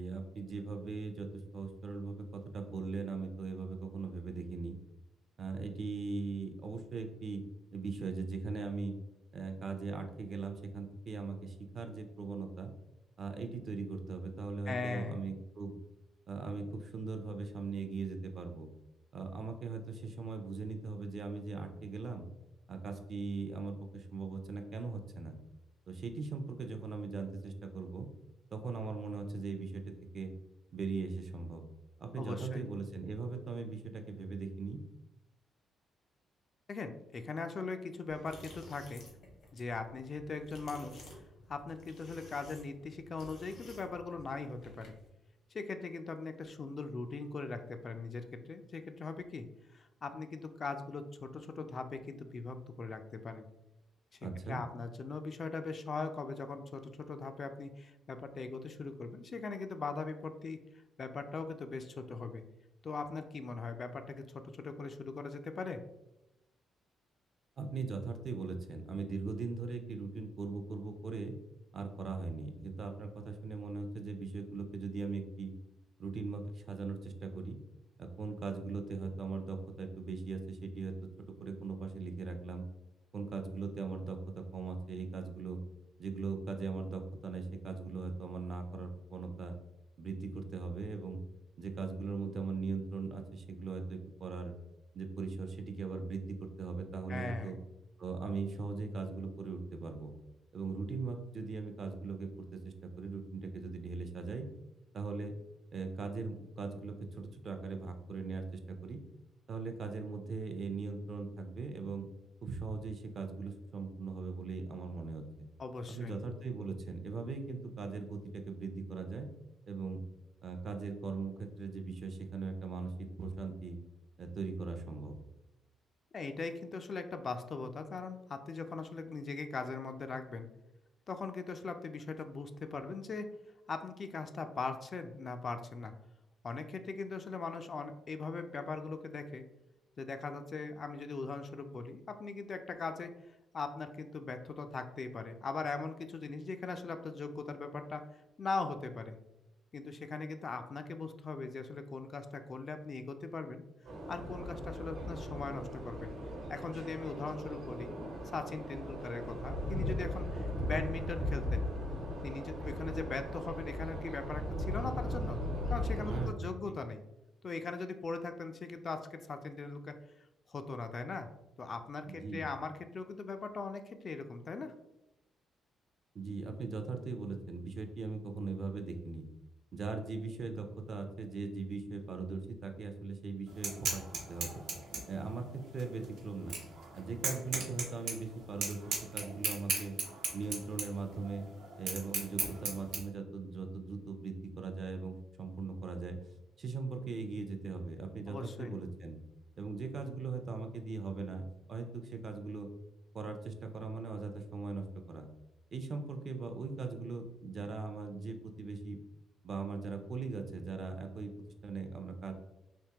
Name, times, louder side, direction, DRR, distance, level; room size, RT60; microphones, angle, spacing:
voice 1, 0.0-4.8 5.4-7.4 7.7-8.9 9.3-12.7 13.2-15.8 16.3-18.7 19.1-22.2 22.7-25.4 25.9-28.1 28.5-29.8 30.1-30.3 30.7-31.6 32.0-34.8 54.2-54.6 67.6-71.3 71.7-75.5 76.0-77.6 78.0-80.9 81.4-82.6 83.1-85.6 86.0-89.6 90.0-91.2 91.6-94.6 94.9-97.6 98.0-100.1 100.5-104.5 104.9-105.3 105.7-109.0 109.5-112.1 112.4-115.2 115.9-119.3 119.7-120.0 120.4-123.8 124.2-125.2 160.7-160.8 166.1-166.5 172.0-172.4 176.1-179.2 179.7-184.0 184.3-184.6 185.1-186.6 186.9-189.9 190.3-191.5 191.8-196.2 196.6-199.2 199.6-202.7 203.1-205.3 205.7-209.0 209.4-211.3 211.6-212.3, right 4 dB, 50° right, 6 dB, 0.5 m, -40 dB
voice 2, 14.7-15.2 32.2-32.6 36.7-39.0 39.5-41.0 41.5-44.9 45.5-49.5 49.7-53.5 54.5-60.6 61.0-62.4 62.8-65.8 97.1-97.6 115.6-116.2 126.1-130.5 131.1-133.3 133.7-135.9 136.4-139.4 140.0-143.1 143.5-148.0 148.4-149.2 149.7-153.6 154.1-156.1 156.5-157.9 158.3-161.7 162.2-165.4 165.7-167.0 167.4-170.0 170.5-171.3 171.6-174.7 198.3-198.8, left 4 dB, 45° left, 7 dB, 0.3 m, -40 dB
sound 1, 38.1-45.1, left 1 dB, 75° left, 1.1 m, -55 dB
sound 2, 153.8-166.3, left 1 dB, 75° right, 1.1 m, -38 dB
sound 3, 183.5-193.0, right 4 dB, 90° right, 0.8 m, -37 dB
3.5 x 2.8 x 2.8 m, 0.92 s
cardioid pair, 90°, 0 cm